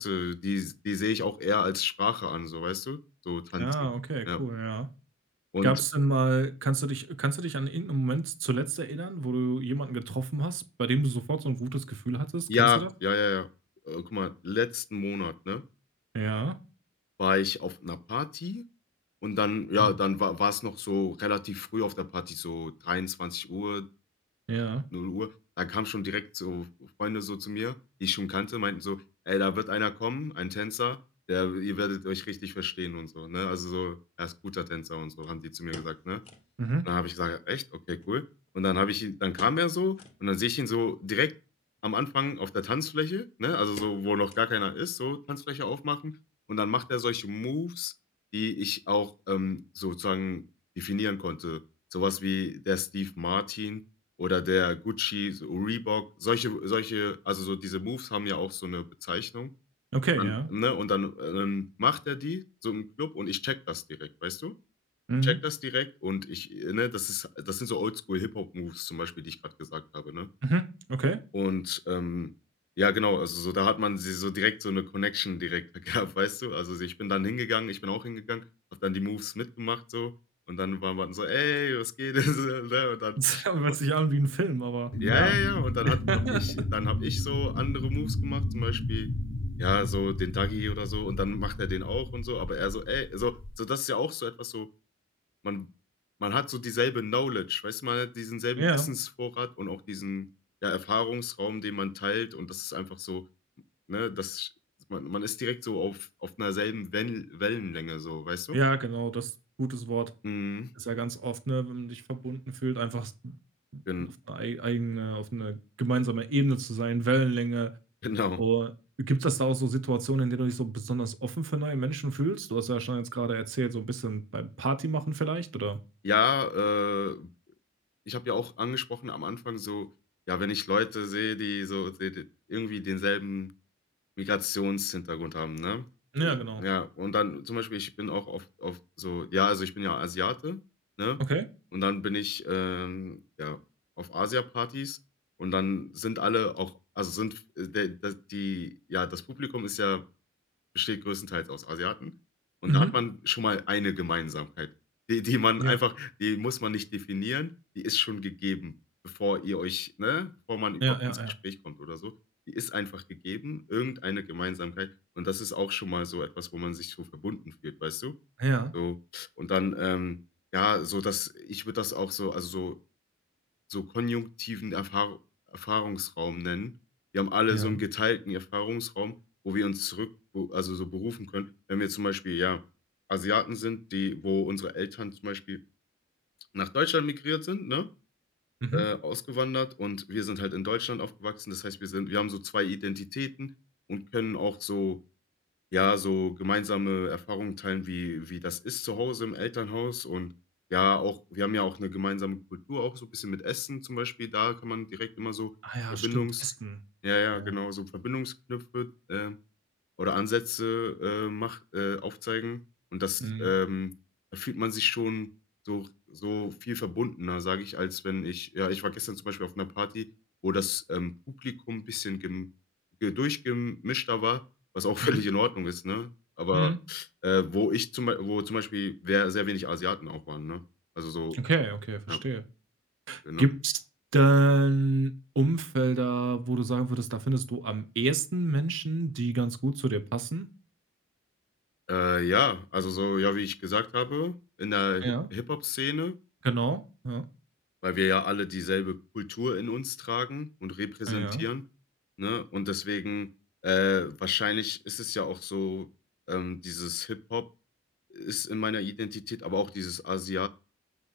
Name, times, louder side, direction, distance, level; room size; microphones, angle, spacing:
voice 1, 0.0-3.0 3.3-3.9 4.3-4.4 5.5-5.8 12.5-13.5 13.8-15.6 17.2-18.6 19.2-23.9 24.9-26.7 27.0-27.8 28.0-31.0 31.3-36.2 36.9-38.2 38.5-41.3 41.8-46.1 46.5-47.9 48.3-50.4 50.8-51.6 51.9-53.8 54.2-59.5 60.2-64.5 65.2-70.3 71.3-72.3 72.8-78.4 78.8-80.1 80.5-83.4 85.0-89.1 89.6-94.7 95.4-95.7 96.2-100.3 100.6-103.2 103.9-104.5 104.9-108.6 110.2-110.7 113.9-114.1 118.0-118.4 126.0-127.3 128.1-129.9 130.3-133.5 134.2-135.8 136.2-140.6 141.0-141.2 141.7-143.6 144.0-145.0 145.4-150.0 150.7-152.1 152.6-154.7 155.1-158.7 159.0-161.2 161.4-162.1 162.5-164.9 165.2-168.1 168.7-170.2 170.5-172.8 173.7-175.2 175.5-176.7 177.1-179.1 179.4-182.6 183.1-185.6 186.5-187.9 188.7-193.5 193.9-195.0 195.7-200.3 200.7-205.5 205.9-206.5 207.0-209.4 210.0-212.6 212.9-213.9 214.3-215.3 215.7-220.1 220.4-221.1 221.4-222.5 223.0-224.4 224.7-226.1 226.4-230.6 231.0-231.4 232.1-232.2 233.2-233.4 241.9-246.2 247.8-251.6 252.2-253.3 253.6-255.9 256.3-257.5 258.1-260.5, left 5 dB, 50° left, 0.4 m, -30 dB
voice 2, 3.6-4.9 5.6-12.9 16.1-16.6 19.8-19.9 24.5-24.8 36.6-36.9 59.9-60.5 65.1-65.4 70.4-71.2 83.2-85.4 85.8-86.7 98.6-98.9 108.5-109.3 109.6-110.1 110.8-113.3 113.7-117.7 118.4-118.7 119.0-125.8 136.1-136.6 141.3-141.5 152.7-152.9 155.6-155.8 160.8-161.3 168.4-168.7 177.5-177.8 188.6-188.9 205.6-206.8 207.3-207.5 213.2-213.5 226.5-226.8 231.3-232.4 233.1-233.7 234.1-240.5 245.0-245.3 246.4-247.2 251.1-251.5, right 3 dB, 85° right, 0.7 m, -28 dB
sound 1, 33.1-33.2 35.2-36.6 36.9-37.0 37.3-37.4 38.0-38.9 39.3-39.7 39.9-40.2 40.7-40.8 41.8-42.1 42.4-42.6 42.9-43.2 43.8-44.8 45.1-45.2 45.8-46.1 46.4-46.5, left 2 dB, 30° left, 1.1 m, -48 dB
sound 2, 84.9-93.5, left 1 dB, 85° left, 1.2 m, -32 dB
7.9 x 5.0 x 3.9 m
head